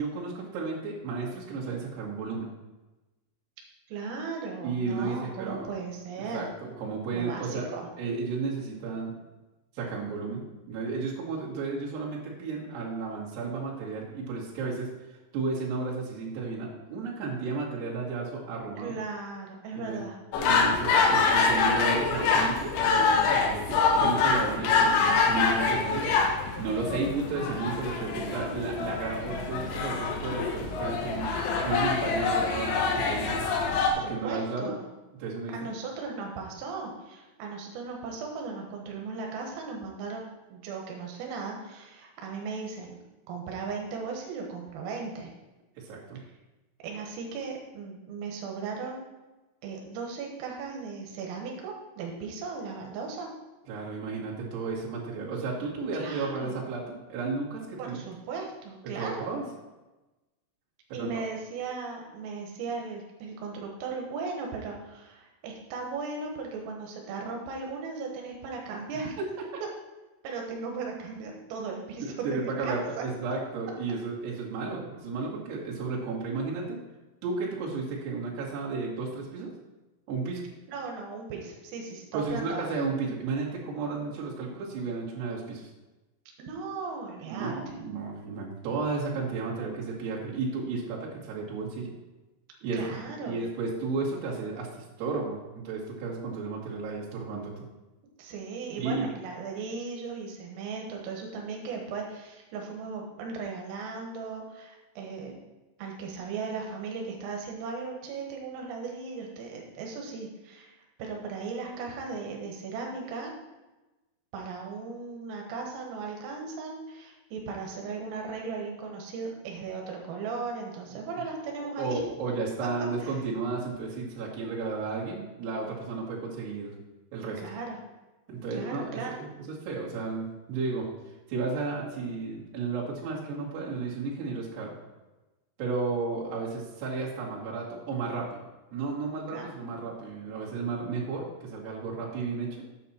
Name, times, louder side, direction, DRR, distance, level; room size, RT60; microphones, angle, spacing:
voice 1, 0.0-2.5 4.6-5.7 6.2-7.7 8.0-9.2 9.7-18.9 19.7-20.0 20.4-33.4 34.0-34.8 35.2-35.7 45.8-46.2 53.7-58.0 59.0-59.4 61.0-61.2 69.2-69.3 72.0-76.8 77.2-79.5 80.1-80.4 82.1-85.7 87.3-91.9 92.6-97.6 98.8-99.1 121.6-126.8 127.1-127.4 128.3-130.9 131.3-134.7 135.6-138.4 138.7-142.6, right 4 dB, 60° right, -5 dB, 4.0 m, -33 dB
voice 2, 3.9-6.5 7.1-7.9 18.8-20.2 33.9-34.8 35.5-40.2 40.5-43.0 43.3-45.3 46.8-49.0 49.6-53.3 55.6-56.6 57.8-59.3 60.9-69.1 70.2-72.8 80.7-82.8 86.4-87.6 92.7-93.4 98.2-105.3 105.8-113.3 114.3-122.0 123.0-123.2 127.4-127.8 128.5-129.2 139.3-139.5, right 4 dB, 90° right, 0 dB, 3.9 m, -37 dB
sound 1, 20.3-33.9, left 4 dB, 70° left, 3.4 m, -25 dB
9.0 x 8.7 x 4.3 m, 1.1 s
omnidirectional pair, 5.8 m